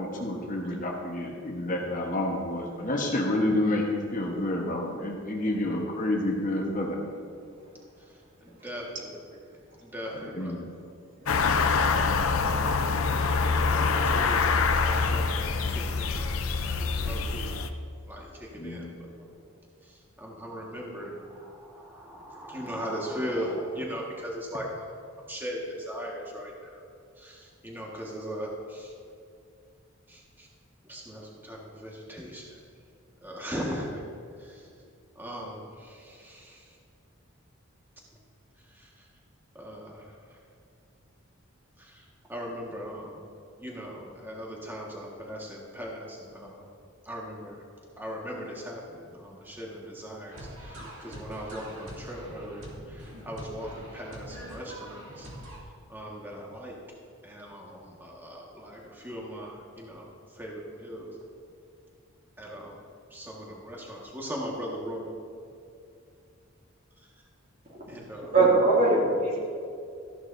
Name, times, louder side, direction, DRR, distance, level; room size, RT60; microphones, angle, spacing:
voice 1, 0.0-7.0 10.1-10.6 18.6-18.9, left 1 dB, 40° left, 0 dB, 1.2 m, -29 dB
voice 2, 8.4-9.2 9.8-10.6 12.9-14.5 14.7-16.3 16.6-17.5 18.0-19.3 19.8-24.9 25.3-26.8 27.2-28.9 30.1-30.5 30.8-32.6 33.2-34.0 34.4-34.7 35.1-36.8 38.7-39.1 39.5-40.4 41.8-43.3 43.6-46.7 47.0-47.6 48.0-55.3 55.9-56.7 57.2-61.1 62.4-62.8 63.1-65.1 67.9-68.3, equal, 10° right, -3 dB, 1.6 m, -39 dB
sound 1, 11.3-17.7, left 4 dB, 85° left, 0.6 m, -25 dB
sound 2, 50.3-55.6, equal, 65° right, 2.5 m, -43 dB
voice 3, 68.3-69.5, right 3 dB, 40° right, -5 dB, 2.4 m, -22 dB
14.0 x 11.0 x 2.7 m, 2.5 s
head